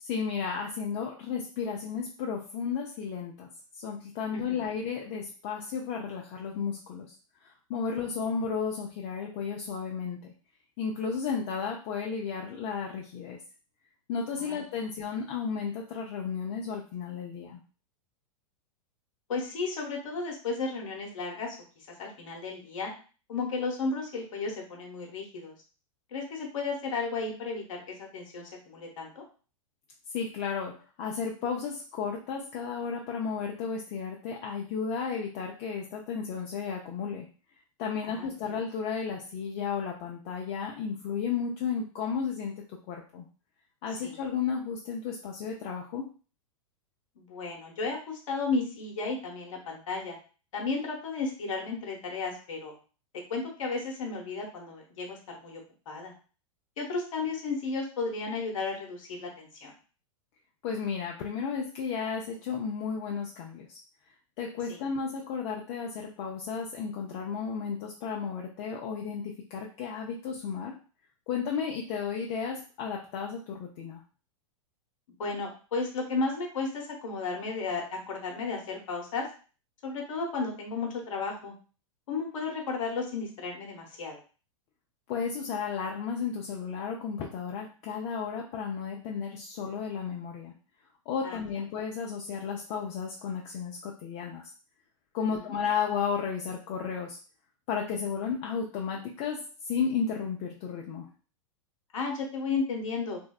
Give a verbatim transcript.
Sí, mira, haciendo respiraciones profundas y lentas, soltando el Ujú. aire despacio para relajar los músculos, mover los hombros o girar el cuello suavemente. Incluso sentada puede aliviar la rigidez. Nota si la Vale. tensión aumenta tras reuniones o al final del día. Pues sí, sobre todo después de reuniones largas o quizás al final del día, como que los hombros y el cuello se ponen muy rígidos. ¿Crees que se puede hacer algo ahí para evitar que esa tensión se acumule tanto? Sí, claro, hacer pausas cortas cada hora para moverte o estirarte ayuda a evitar que esta tensión se acumule. También Ah, ajustar la ok. altura de la silla o la pantalla influye mucho en cómo se siente tu cuerpo. ¿Has hecho Sí. algún ajuste en tu espacio de trabajo? Bueno, yo he ajustado mi silla y también la pantalla. También trato de estirarme entre tareas, pero te cuento que a veces se me olvida cuando llego a estar muy ocupada. ¿Qué otros cambios sencillos podrían ayudar a reducir la tensión? Pues mira, primero es que ya has hecho muy buenos cambios. ¿Te Sí. cuesta más acordarte de hacer pausas, encontrar momentos para moverte o identificar qué hábitos sumar? Cuéntame y te doy ideas adaptadas a tu rutina. Bueno, pues lo que más me cuesta es acomodarme de a- acordarme de hacer pausas, sobre todo cuando tengo mucho trabajo. ¿Cómo puedo recordarlo sin distraerme demasiado? Puedes usar alarmas en tu celular o computadora cada hora para no depender solo de la memoria. O Ah, ya. también puedes asociar las pausas con acciones cotidianas, como Ujú. tomar agua o revisar correos, para que se vuelvan automáticas sin interrumpir tu ritmo. Ah, ya te voy entendiendo.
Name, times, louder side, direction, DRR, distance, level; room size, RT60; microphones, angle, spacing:
voice 1, 0.0-3.5 3.7-7.1 7.4-10.3 10.8-13.4 14.1-17.6 30.1-37.3 37.8-43.3 43.8-46.1 60.6-63.8 64.4-70.8 71.3-74.0 85.1-90.5 91.1-94.4 95.1-97.2 97.7-101.1, left 6 dB, 40° left, 0 dB, 0.4 m, -33 dB
voice 2, 4.3-4.7 14.4-14.6 19.3-22.9 23.3-25.6 26.1-29.2 38.0-38.6 43.9-44.2 47.2-50.2 50.5-52.7 53.3-55.6 55.9-56.1 56.8-59.7 64.7-64.8 75.2-79.3 79.8-81.5 82.1-84.2 91.2-91.4 95.2-95.5 101.9-103.2, left 4 dB, 70° left, 0 dB, 0.8 m, -34 dB
2.6 x 2.1 x 2.3 m, 0.37 s
hypercardioid pair, 120°, 18 cm